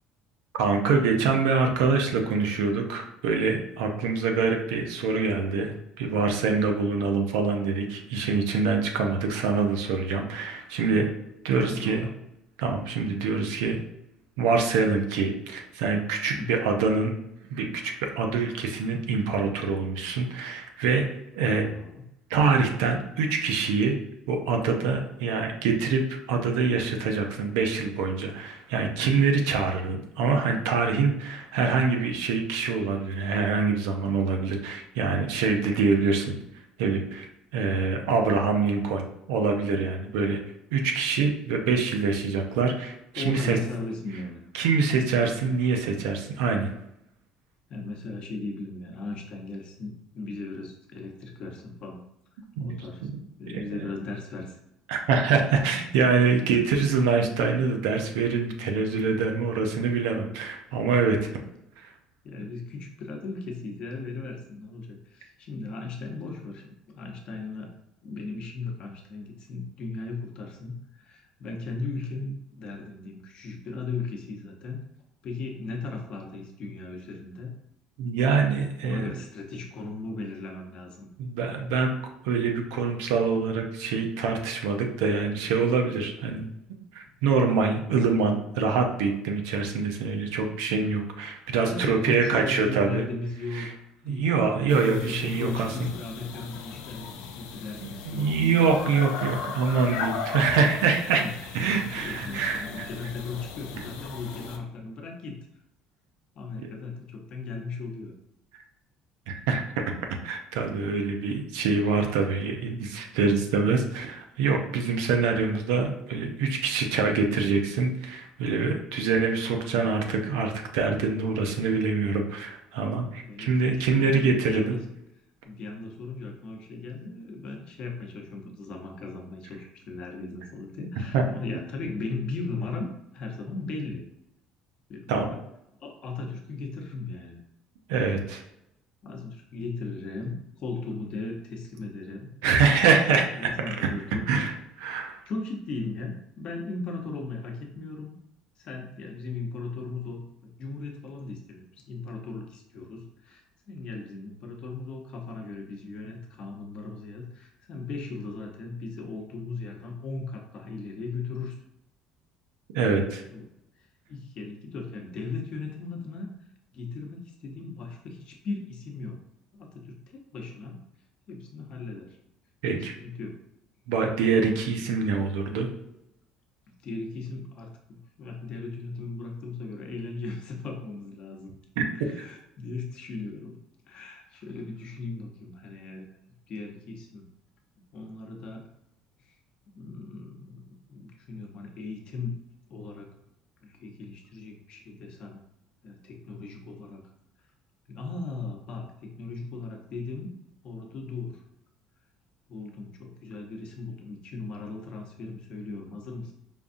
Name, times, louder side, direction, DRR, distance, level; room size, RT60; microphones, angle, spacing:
voice 1, 0.5-11.1 11.4-12.1 12.6-13.8 14.4-17.1 17.5-21.1 21.3-21.6 22.3-23.9 24.3-36.3 36.8-37.3 37.5-40.4 40.7-43.6 44.5-46.7 52.6-53.2 53.5-53.6 54.9-61.2 61.8-61.9 78.0-79.1 81.2-81.9 82.2-86.5 86.9-93.1 93.5-93.7 94.1-95.9 97.8-101.2 101.5-102.9 106.6-106.7 109.3-109.6 110.2-124.8 131.1-131.2 135.1-135.3 137.9-138.4 142.4-143.5 143.8-143.9 144.3-144.5 144.8-145.2 162.7-163.2 172.6-172.9 173.9-175.7 181.8-181.9 182.2-182.3, right 5 dB, 90° right, 4 dB, 0.6 m, -25 dB
voice 2, 11.7-12.1 16.3-16.5 21.5-22.0 43.2-44.5 47.7-52.0 52.6-53.0 53.4-54.6 60.7-60.8 61.2-61.5 62.2-67.7 68.0-74.9 75.2-77.5 78.8-81.1 91.7-93.7 94.0-94.3 94.6-98.3 101.2-101.4 101.7-105.4 106.3-108.2 123.2-124.8 125.4-134.0 134.9-135.4 135.8-137.4 139.0-142.3 142.9-144.5 145.3-148.1 148.6-150.2 150.6-161.6 163.3-163.5 164.1-166.3 166.7-169.2 169.5-170.8 171.3-172.2 172.7-173.4 176.8-181.5 182.0-183.6 183.9-186.1 186.5-187.2 187.9-188.7 189.3-189.4 189.7-192.4 192.7-193.1 193.6-195.4 195.8-197.1 197.9-200.3 200.6-201.4 202.5-206.3, left 3 dB, 55° left, 2 dB, 0.9 m, -37 dB
sound 1, 94.7-104.6, left 6 dB, 85° left, 0.4 m, -37 dB
5.2 x 2.4 x 2.6 m, 0.81 s
supercardioid pair, 95°, 2 cm